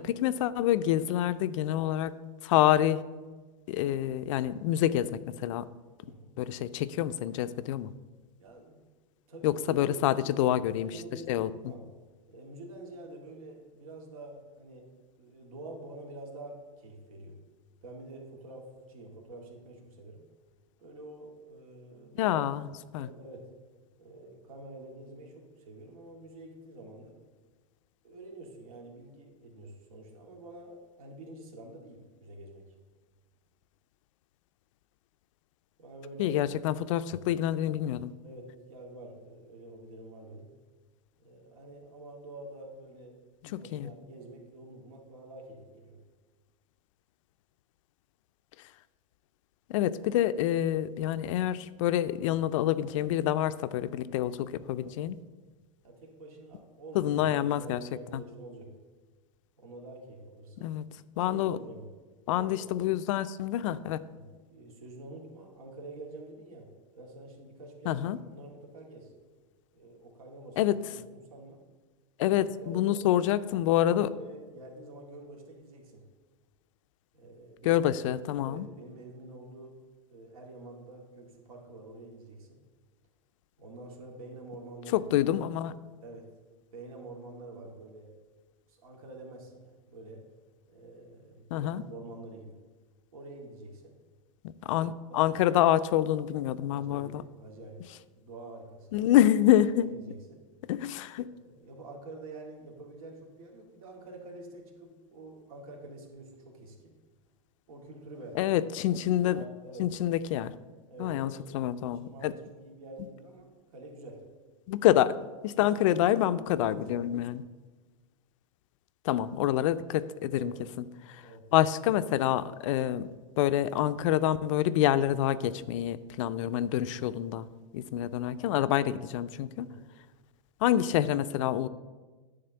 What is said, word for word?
Peki mesela böyle gezilerde genel olarak tarih e, yani müze gezmek mesela böyle şey çekiyor mu seni cezbediyor mu? Ya tabii Yoksa böyle sadece doğa göreyim işte şey müzeden olsun. e, müzeden ziyade böyle biraz da hani e, doğa bana biraz daha keyif veriyor. Ben bir de fotoğrafçıyım. Fotoğraf çekmeyi çok severim. Böyle o e, Ya süper. evet e, kamerayla gezmeyi çok seviyorum ama müzeye gittiğin zaman da öğreniyorsun yani bilgi ediniyorsun sonuçta ama bana hani birinci sıramda değil müze gezmek. Bana İyi böyle gerçekten fotoğrafçılıkla ilgilendiğini bilmiyordum. evet gel var e, öyle hobilerim var benim. E, hani ama doğada böyle tek Çok iyi. başına gezmek, yolunu bulmak bana daha keyifli geliyor. Evet bir de e, yani eğer böyle yanına da alabileceğin biri de varsa böyle birlikte yolculuk yapabileceğin Ya tek başına olmuyor tadından ya. yenmez Mutlaka gerçekten. arkadaşın olacak. Onunla daha keyif alırsın. Evet. Ben de, Şeyi o- unutmayayım. ben de işte bu yüzden şimdi ha evet. E, sözünü unutma. Ankara'ya geleceğim dedin ya. Ben sana şimdi birkaç bir Hı yer hı. söyleyeyim. Bunları mutlaka gez. E, o kaynamasın, Evet. usanma. usanma. Evet bunu soracaktım bu arada. Ankara'ya geldiğin zaman Gölbaşı'na gideceksin. E, benim Gölbaşı evet tamam. benim evimin olduğu e, Eryaman'da Göksu Parkı var. Oraya gideceksin. Ondan sonra Beynam Ormanları Çok var. duydum ama Evet. Beynam Ormanları var. Böyle Ankara demezsin yani. Böyle e, hı hı. Yakut ormanları gibi. Oraya gideceksin. An- Ankara'da ağaç olduğunu bilmiyordum ben bu Tabii arada. acayip. Doğa harikası. Oraya gideceksin. Ya bu Ankara'da yani yapabileceğin çok bir yer yok. Bir de Ankara Kalesi'ne çıkıp o Ankara Kalesi biliyorsun çok eski. O kültürü merak Evet etmek. Çin Çin'de Evet. Çin Çin'deki yer. Ha, Evet. yanlış hatırlamıyorum Çin tamam. Evet, maalesef çok iyi bir yer değildir ama kale güzel. bu kadar. İşte Ankara'ya dair ben bu kadar Evet. biliyorum yani. Tamam oralara dikkat ederim kesin. Evet. Başka mesela e, böyle Ankara'dan böyle bir yerlere daha geçmeyi planlıyorum. Hani dönüş yolunda İzmir'e dönerken arabayla gideceğim çünkü. Hangi şehre mesela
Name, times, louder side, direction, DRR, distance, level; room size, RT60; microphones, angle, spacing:
voice 1, 0.0-2.1 2.4-3.0 3.7-5.6 6.4-7.9 9.4-10.9 11.3-11.5 22.2-22.7 22.9-23.1 36.2-38.1 43.4-43.9 49.7-55.2 56.9-57.8 58.1-58.2 60.6-60.8 61.2-61.6 62.3-64.0 67.9-68.2 70.6-70.8 72.2-74.1 77.6-78.7 84.9-85.7 91.5-91.8 94.6-97.2 98.9-99.9 100.7-101.3 108.4-109.4 109.8-110.5 111.0-112.3 114.7-115.1 115.4-117.4 119.0-120.5 120.8-121.2 121.5-123.1 123.4-127.5 127.7-129.7 130.6-131.7, left 12 dB, 65° left, 14 dB, 0.5 m, -27 dB
voice 2, 8.4-8.9 9.3-11.9 12.3-14.9 15.2-17.4 17.8-20.2 20.8-22.4 23.0-23.5 24.0-27.2 28.0-32.6 35.8-36.4 38.2-40.5 41.2-43.2 43.5-46.0 54.7-55.0 55.8-58.7 59.6-60.7 61.1-61.8 62.3-62.7 64.1-64.3 64.5-69.1 69.7-71.0 71.3-71.6 72.2-73.2 73.8-76.0 77.1-77.8 78.4-79.7 80.1-82.6 83.6-85.1 86.0-86.3 86.7-88.1 88.7-90.2 90.7-92.6 93.1-94.0 95.1-95.2 96.7-97.8 98.1-99.0 99.7-100.4 101.2-107.0 107.7-108.5 109.3-109.9 110.9-114.2 115.6-116.3 116.6-117.0 120.3-120.6 121.2-121.4 127.1-127.3 129.6-129.9, right 2 dB, 80° right, 1 dB, 2.1 m, -47 dB
10.0 x 3.6 x 6.9 m, 1.3 s
supercardioid pair, 135°, 18 cm